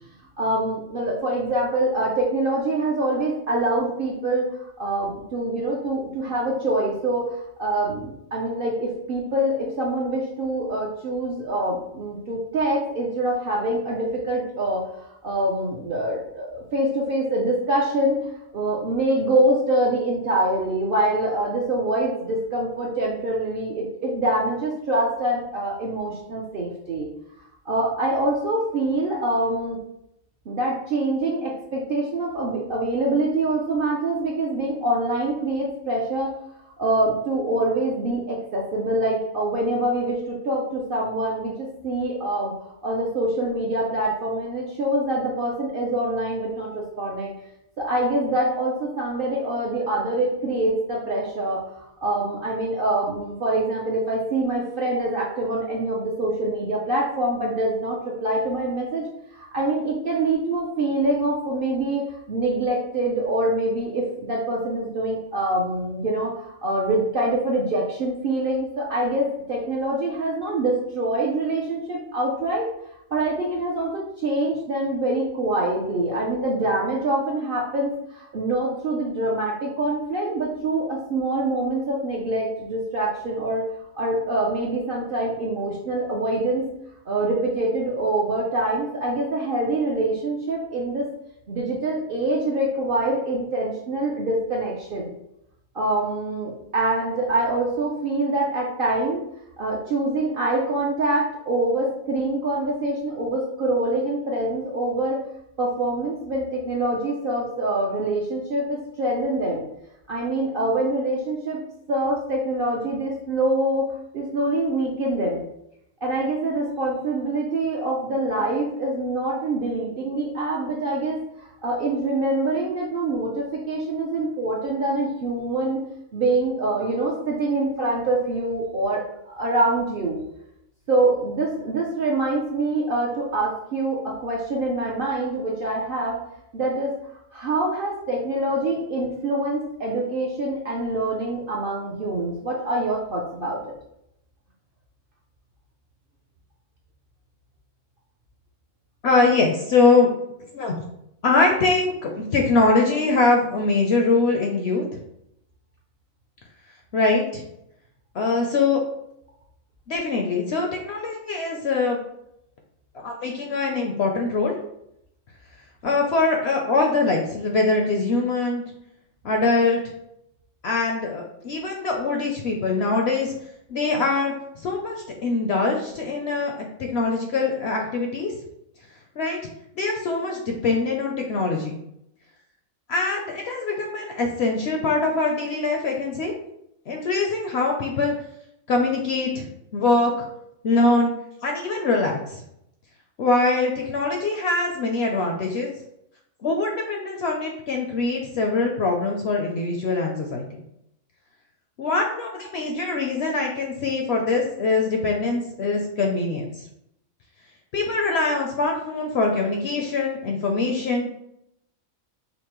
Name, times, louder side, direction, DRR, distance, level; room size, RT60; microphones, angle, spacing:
voice 1, 0.4-7.3 7.6-14.8 15.2-18.2 18.5-27.1 27.7-29.8 30.5-36.3 36.8-42.6 42.8-47.4 47.8-51.6 52.0-59.1 59.3-72.7 73.1-83.6 84.0-86.7 87.1-91.1 91.5-95.1 95.7-99.3 99.6-105.2 105.6-109.6 110.1-111.6 111.9-115.4 116.0-125.8 126.1-130.2 130.9-136.2 136.5-136.9 137.3-143.6, right 1 dB, 60° right, -3 dB, 0.6 m, -25 dB
voice 2, 149.0-150.1 150.5-150.7 151.2-155.0 156.9-157.4 158.1-158.8 159.9-162.0 162.9-164.5 165.8-168.6 169.2-169.8 170.6-173.3 173.7-178.4 179.2-179.4 179.8-181.8 182.9-186.3 186.9-188.1 188.7-189.5 189.7-190.3 190.6-191.1 191.4-192.4 193.2-195.7 196.4-200.4 201.8-206.4 207.7-211.1, left 3 dB, 65° left, 1 dB, 0.7 m, -23 dB
5.2 x 2.1 x 2.9 m, 0.79 s
omnidirectional pair, 1.5 m